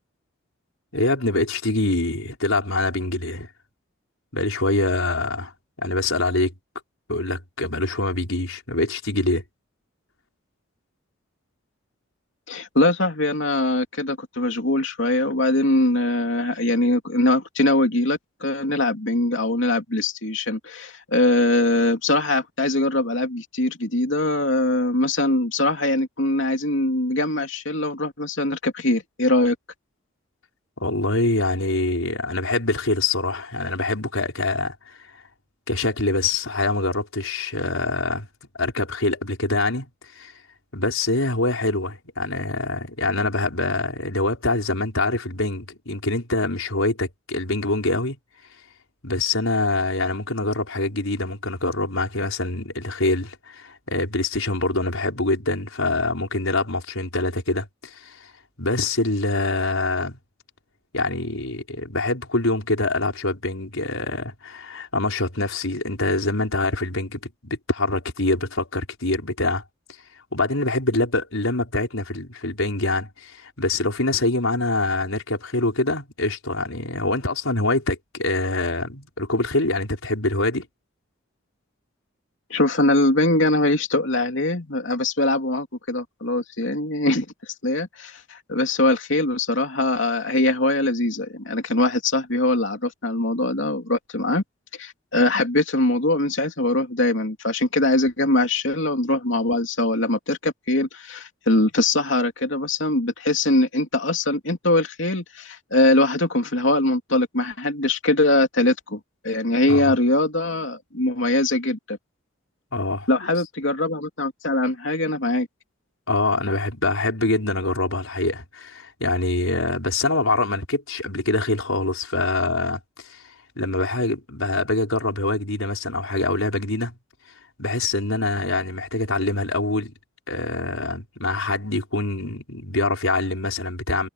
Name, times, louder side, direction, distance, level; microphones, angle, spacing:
voice 1, 0.9-3.5 4.3-5.5 5.8-6.6 7.1-9.4 30.8-35.0 35.7-38.3 38.6-39.9 40.1-40.3 40.7-48.2 49.0-58.3 58.6-60.2 60.9-69.6 70.3-80.6 109.7-109.9 112.7-113.3 116.1-126.9 127.6-129.9 130.3-134.1, left 2 dB, 85° left, 5.0 m, -24 dB
voice 2, 12.5-29.6 82.5-94.4 94.8-112.0 113.1-115.5, left 2 dB, 65° left, 3.0 m, -22 dB
head